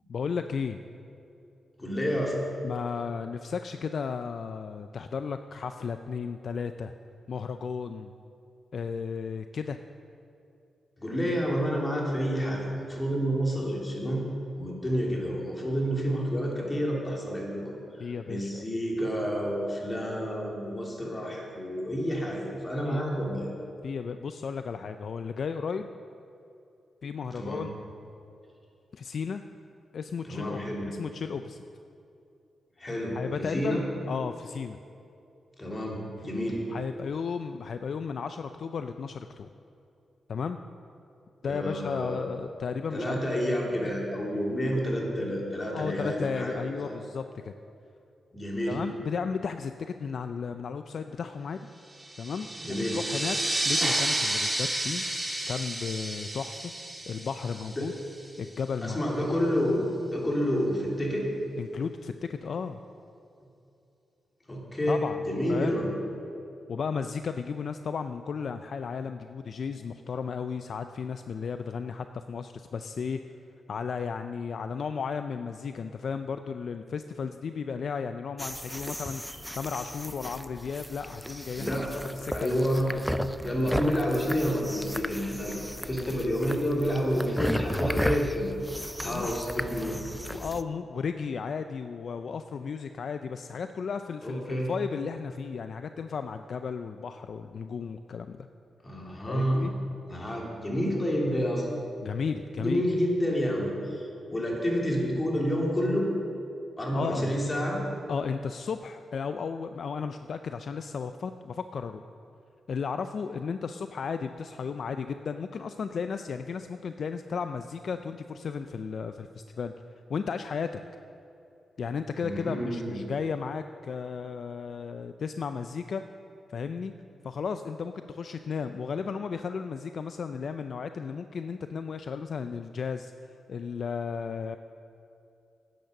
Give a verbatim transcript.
بقول لك ايه؟ كلية أصلا. ما نفسكش كده تحضر لك حفلة اتنين تلاتة مهرجان؟ اه كده. كلية ما أنا معاك في أي حاجة. المفروض إنه مصر شنو والدنيا كده، والمفروض إنه في مهرجانات كتيرة بتحصل عندكم. ايه يا باشا؟ مزيكا وأفلام ومسرح وأي حاجة، فأنا في معاك والله. في يا با- بص اقول لك على حاجة، هو اللي جاي قريب في مهرجان تمام. في سينا، اسمه تشيل تمام، أوب... حلو. اسمه تشيل اوبسيت. حلو هيبقى في تقريبا سينا. اه في سينا. تمام، جميل. هيبقى يوم هيبقى يوم من عشرة اكتوبر ل اتناشر اكتوبر. تمام. ده يا باشا آه... تقريبا مش عارف. ثلاثة أيام كده يعني، أو يومين وثلاث ثلاثة اه ثلاث ليالي ولا ليالي، حاجة. ايوه بالظبط كده. تمام. جميل. بتعمل بتحجز التيكت من على من على الويب سايت بتاعهم عادي. تمام. جميل. وبتروح هناك ليك مكانك اللي بتبات فيه. كامب تحفه. البحر ده موجود. الجبل أسمع، ده موجود. كله ده كله في التيكت. انكلودed في التيكت، اه. أوكي، طبعا جميل يا فاهم. مان. وبقى مزيكا، بيجيبوا ناس طبعا من كل انحاء العالم، بيجيبوا دي جيز محترمه قوي، ساعات في ناس من اللي هي بتغني حتى في مصر، بس ايه، على يعني على نوع معين من المزيكا، انت فاهم برضو ال- الفيستيفالز دي بيبقى ليها يعني نوع معين، مش هيجيبوا مثلا تامر عاشور ولا عمرو دياب، لا هتلاقيهم جايبين حاجات كده في السكه دي. ايوه. يلا هم بيلعبوا شنو يا مان؟ المزيكا اللي هناك فيستيفال اليومين دول بيلعبوا حفلات كيف؟ هاوس تكنو. اه وم- وريجي عادي و- وافرو ميوزك عادي، بس حاجات كلها في ال- في ال- في اوكي. الفايب اللي احنا فيه، يعني حاجات تنفع مع الجبل والبحر والنجوم والكلام ده. اها. فاهمني؟ معاك، جميل. طيب ده يا اسطى جميل جميل. جميل جدا يا مان. والاكتيفيتيز بتكون اليوم كله اه اربعة وعشرين ساعة. اه انت الصبح او او او انا مش متاكد عشان لسه بفكر بفكر اروح. اللي اعرفه ان انت الصبح عادي بتصحى يوم عادي جدا، ممكن اصلا تلاقي ناس، يعني في ناس ممكن تلاقي ناس بتلعب مزيكا اربعة وعشرين سبعة في ال- في الفستيفال، وانت عايش حياتك. يعني انت كده كده مش مش مهم. جايه معاك آه، تسمع مزيكا. فاهمني؟ فخلاص انت ممكن تخش تنام، وغالبا هما بيخلوا المزيكا مثلا اللي هي من النوعيات اللي ممكن ان انت تنام وهي شغاله، مثلا الجاز،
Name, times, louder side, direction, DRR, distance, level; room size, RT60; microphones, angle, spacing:
voice 1, 0.1-0.8 2.6-6.9 7.3-8.1 8.7-9.8 18.0-18.6 22.8-23.0 23.8-25.9 27.0-27.7 28.9-29.4 29.9-30.6 30.9-31.6 33.1-34.8 36.7-39.5 40.3-40.6 41.4-43.2 45.7-47.5 48.7-51.7 52.2-53.4 53.6-55.0 55.5-56.7 57.1-57.9 58.4-59.0 61.6-62.8 64.9-65.2 65.5-65.8 66.7-73.2 73.7-81.7 82.1-82.6 86.0-86.2 89.0-89.3 90.3-98.5 99.3-99.7 102.0-102.8 106.9-107.4 108.1-112.0 112.7-119.7 120.1-120.8 121.8-126.0 126.5-126.9 127.2-133.1 133.5-134.6, left 6 dB, 65° left, 9 dB, 0.4 m, -34 dB
voice 2, 1.8-2.4 11.0-14.2 14.6-23.5 27.3-27.7 30.2-30.9 32.8-33.8 35.6-36.6 41.5-42.2 42.9-46.9 48.3-48.8 52.6-53.0 57.8-57.9 58.8-59.8 60.1-61.3 64.5-65.9 81.6-81.9 82.3-82.9 83.4-85.5 85.8-88.5 89.0-90.0 94.2-94.7 98.8-99.7 100.1-101.7 102.6-106.1 106.8-107.8 122.2-123.0, equal, 25° left, -2 dB, 3.1 m, -29 dB
sound 1, 52.0-58.2, right 1 dB, 20° right, 1.6 m, -31 dB
sound 2, 78.4-90.6, equal, ahead, 0.5 m, -35 dB
10.5 x 9.3 x 6.5 m, 2.7 s
cardioid pair, 70°, 0 cm